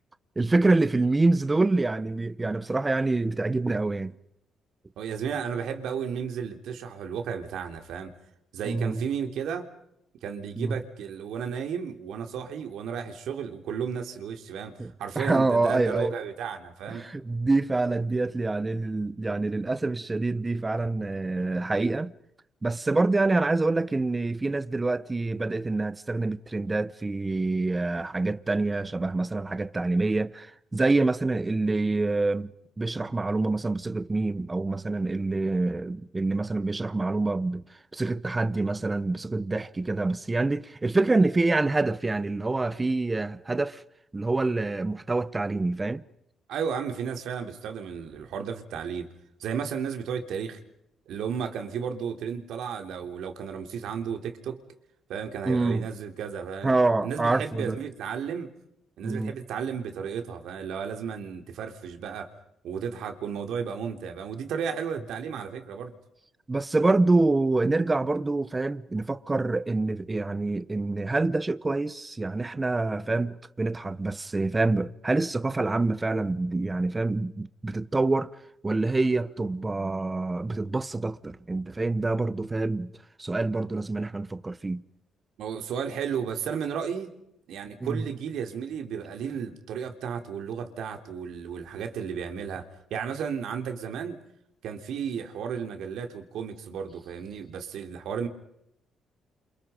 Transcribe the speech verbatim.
الفكره اللي في الميمز دول يعني بي- يعني بصراحه يعني بتعجبني قوي يعني. هو يا زميلي انا بحب قوي الميمز اللي بتشرح الواقع بتاعنا، فاهم؟ زي كان في مم. ميم كده، كان مم. بيجيبك ال- وانا نايم وانا صاحي وانا رايح الشغل وكلهم نفس الوش، فاهم؟ حرفيا ده اه، ده, ده ايوه ايوه. الواقع بتاعنا، فاهم؟ دي فعلا ديت يعني لل- يعني للاسف الشديد دي فعلا آه، حقيقه. بس برضه يعني انا عايز اقول لك ان في ناس دلوقتي بدات انها تستخدم الترندات في آه، حاجات تانية، شبه مثلا حاجات تعليميه، زي مثلا اللي آه، بيشرح معلومه مثلا بصيغه ميم، او مثلا اللي اللي مثلا بيشرح معلومه ب- بصيغه تحدي مثلا، بصيغه ضحك كده. بس يعني الفكره ان في يعني هدف، يعني اللي هو في هدف اللي هو المحتوى التعليمي، فاهم؟ ايوه يا عم، في ناس فعلا بتستخدم ال- الحوار ده في التعليم، زي مثلا الناس بتوع التاريخ، اللي هم كان في برضه ترند طلع، لو لو كان رمسيس عنده تيك توك، فاهم؟ كان هيبقى امم. بينزل كذا، فاهم؟ اه، الناس بتحب عارفه يا ده. زميلي تتعلم، الناس بتحب امم. تتعلم بطريقتها، فاهم؟ اللي هو لازم تفرفش بقى وتضحك والموضوع يبقى ممتع، فاهم؟ ودي طريقة حلوة للتعليم على فكرة برضه. بس برضو نرجع برضو، فاهم، نفكر ان يعني ان هل ده شيء كويس؟ يعني احنا فاهم بنضحك بس، فاهم، هل الثقافة العامة فعلا يعني فاهم بتتطور، ولا هي بتبقى بتتبسط اكتر؟ انت فاهم ده برضو، فاهم، سؤال برضو لازم ان احنا نفكر فيه. هو سؤال حلو، بس انا من رايي يعني كل جيل يا زميلي بيبقى ليه الطريقه بتاعته واللغه بتاعته وال- والحاجات اللي بيعملها. يعني مثلا عندك زمان كان في حوار المجلات والكوميكس برضه، فاهمني؟ بس الحوار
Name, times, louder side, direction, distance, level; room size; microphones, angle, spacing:
voice 1, 0.4-4.1 8.7-9.0 10.6-10.8 14.8-14.9 15.2-16.1 16.9-22.1 22.6-32.5 32.8-37.6 37.9-43.8 44.1-46.0 55.4-55.9 56.6-57.8 59.0-59.3 66.5-78.4 78.6-82.9 83.2-84.8 87.8-88.0, right 2 dB, 20° right, 1.0 m, -26 dB
voice 2, 5.0-8.1 8.5-9.7 10.2-17.1 46.5-49.1 49.4-50.6 51.1-54.6 55.1-56.7 57.0-58.5 59.0-62.3 62.6-65.9 85.4-87.1 87.5-94.2 94.6-98.3, right 7 dB, 80° right, 3.4 m, -33 dB
29.5 x 27.5 x 5.2 m
cardioid pair, 90°, 0 cm